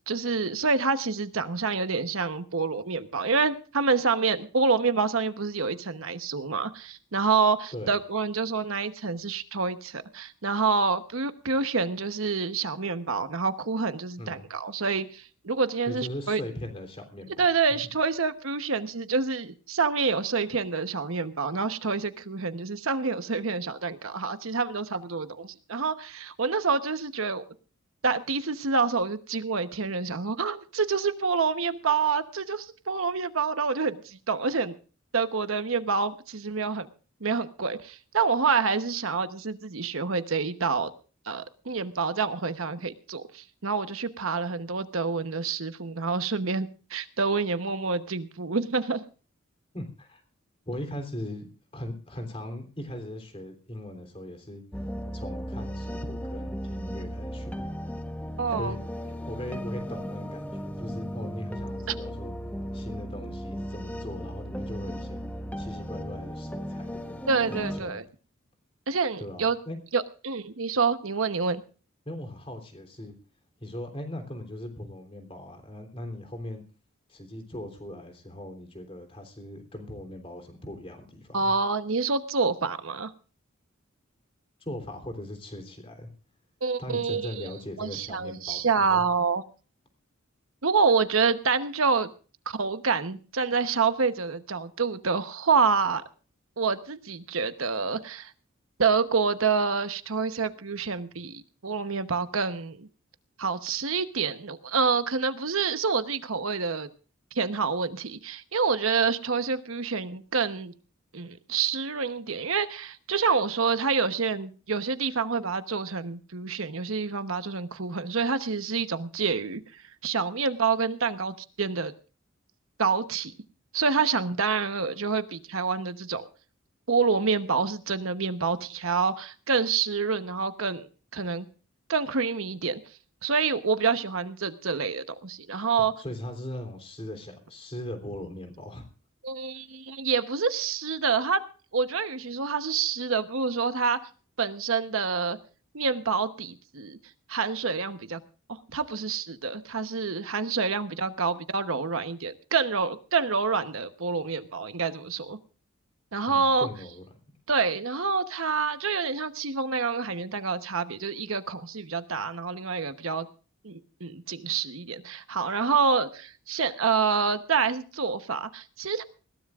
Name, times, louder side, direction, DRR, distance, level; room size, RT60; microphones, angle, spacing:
voice 1, 0.1-16.4 17.4-27.4 28.0-34.8 35.1-36.9 37.2-40.9 41.3-49.0 58.4-58.8 67.3-68.0 68.9-69.6 69.9-71.6 81.3-83.1 86.6-87.5 87.8-89.4 90.6-92.1 92.5-96.0 96.6-98.3 98.8-102.9 103.4-106.9 107.3-110.7 111.1-119.6 120.0-121.9 122.8-123.3 123.7-126.3 126.9-130.9 131.1-131.5 131.9-132.8 133.2-135.9 139.2-141.4 141.7-144.0 144.4-145.4 145.7-147.0 147.3-148.2 148.7-155.4 156.1-156.7 157.5-163.3 163.6-169.0, right 5 dB, 80° right, 10 dB, 1.0 m, -27 dB
voice 2, 15.9-17.8 49.7-50.2 50.6-51.5 51.7-54.6 55.1-57.7 58.6-58.9 59.3-62.3 62.7-65.2 65.6-67.2 67.5-68.0 69.2-69.8 72.0-73.1 73.6-76.6 77.1-81.5 84.6-86.1 86.8-89.0 136.0-138.9 156.3-157.0, left 1 dB, 30° left, 5 dB, 3.4 m, -39 dB
sound 1, 54.7-67.8, equal, 10° left, 1.1 m, -36 dB
20.5 x 16.5 x 2.5 m, 0.37 s
head